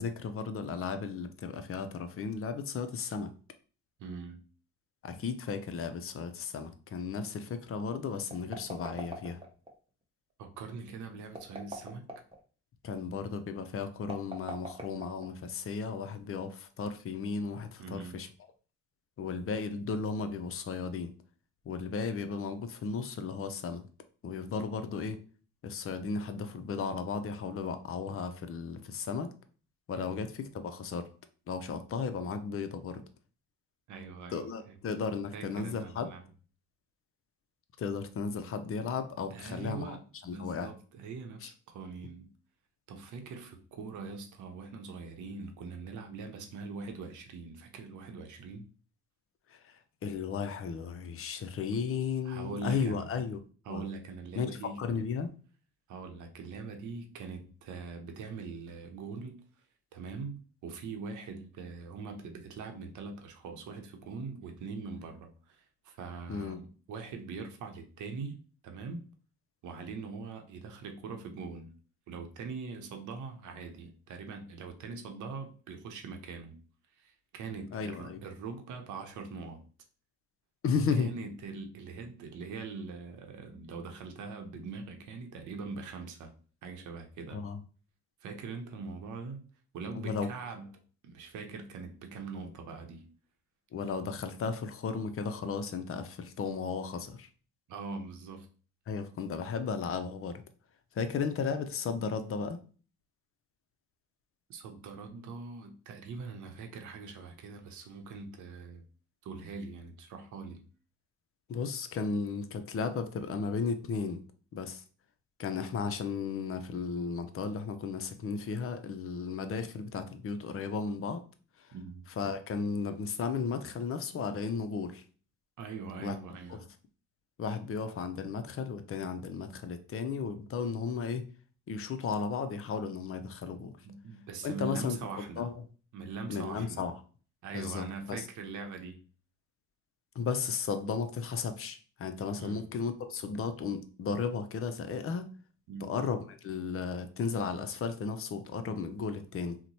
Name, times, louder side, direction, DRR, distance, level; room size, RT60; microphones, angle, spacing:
voice 1, 0.0-3.3 5.0-9.4 12.8-18.3 19.2-21.1 21.7-23.9 24.2-25.2 25.6-29.3 29.9-31.1 31.5-33.0 34.3-36.1 37.8-40.0 40.2-40.7 41.4-41.5 49.5-53.4 53.7-53.8 54.4-54.5 54.8-55.3 66.3-66.6 77.7-78.2 80.6-81.1 87.3-87.6 90.0-90.3 93.7-97.3 98.9-100.4 100.9-102.6 111.5-114.2 114.5-114.8 115.4-121.2 121.6-121.7 122.2-125.0 126.0-126.1 127.4-131.3 131.7-133.7 134.4-135.5 136.3-136.9 137.5-138.3 140.1-145.3 145.8-149.6, left 5 dB, 45° left, 9 dB, 0.5 m, -35 dB
voice 2, 4.0-4.4 10.4-12.0 17.8-18.2 30.0-30.2 33.9-34.7 35.3-36.3 39.3-42.3 42.9-48.7 52.2-53.1 53.6-54.8 55.9-59.4 59.9-68.4 68.6-69.0 69.6-71.7 72.1-76.6 76.9-79.6 81.0-86.3 86.6-87.4 88.2-89.4 89.7-90.7 91.0-93.1 97.7-98.5 104.5-108.8 109.2-110.6 121.7-122.1 125.6-126.7 133.8-135.5 135.9-136.9 137.4-139.0 142.4-142.7 145.7-146.0, right 4 dB, 80° right, 5 dB, 0.8 m, -42 dB
sound 1, 8.3-9.7 11.2-12.4 14.0-15.5, right 1 dB, 20° right, 0.8 m, -42 dB
2.9 x 2.1 x 4.0 m, 0.39 s
cardioid pair, 90°, 30 cm